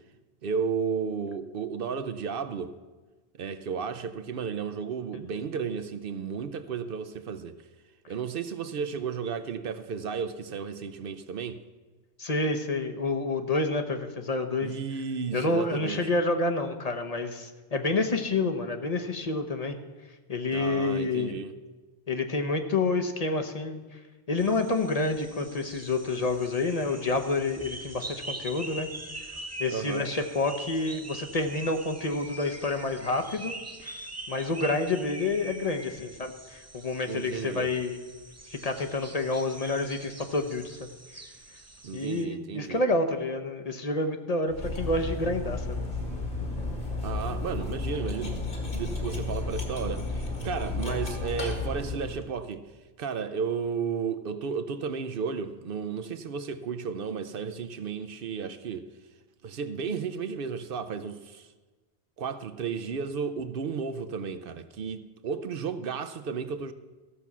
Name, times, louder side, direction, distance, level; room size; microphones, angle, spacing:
voice 1, 0.4-2.7 3.4-7.6 8.1-11.6 14.6-16.0 20.5-21.5 29.7-30.1 37.1-37.7 41.8-42.8 47.0-48.4 48.7-52.6 53.0-58.9 59.4-61.5 62.2-66.7, right 6 dB, 65° right, 0.8 m, -33 dB
voice 2, 12.2-14.7 15.3-19.8 20.3-21.4 22.1-24.0 24.3-28.9 29.3-33.5 33.8-34.0 34.3-38.0 38.5-40.8 41.9-45.8 50.8-51.0, left 2 dB, 40° left, 0.8 m, -29 dB
sound 1, 24.4-42.2, right 2 dB, 20° right, 0.6 m, -43 dB
Cutlery silverware, 44.5-52.2, left 2 dB, 55° left, 2.0 m, -33 dB
14.0 x 6.9 x 6.0 m
omnidirectional pair, 1.0 m